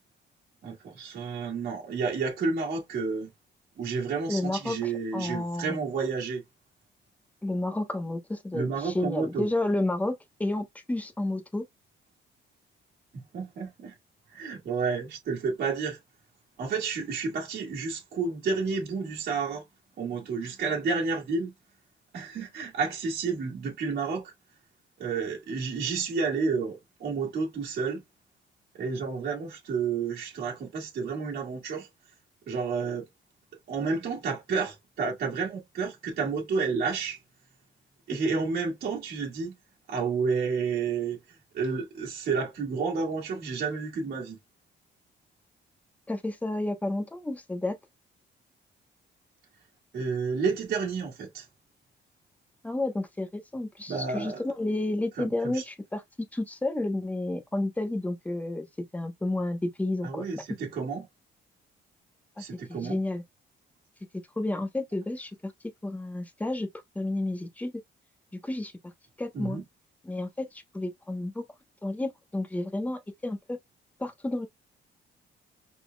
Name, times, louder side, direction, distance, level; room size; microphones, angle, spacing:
voice 1, 0.6-3.3 3.8-6.4 8.5-9.5 13.1-13.9 14.3-16.0 16.6-19.6 20.0-21.5 22.1-24.3 25.0-28.0 28.7-31.9 32.5-33.1 33.7-37.2 38.1-39.5 39.9-44.4 49.9-51.5 53.9-54.4 55.2-55.6 60.0-61.1 62.4-63.0 69.3-69.6, right 5 dB, 55° right, 1.9 m, -30 dB
voice 2, 4.3-5.8 7.4-11.7 46.1-47.8 52.6-60.4 62.7-63.2 64.4-66.7 66.9-67.8 68.4-68.7 69.2-69.6 70.0-71.4 71.8-73.6 74.0-74.5, left 2 dB, 10° left, 1.0 m, -31 dB
4.5 x 4.0 x 2.2 m
cardioid pair, 170°, 19 cm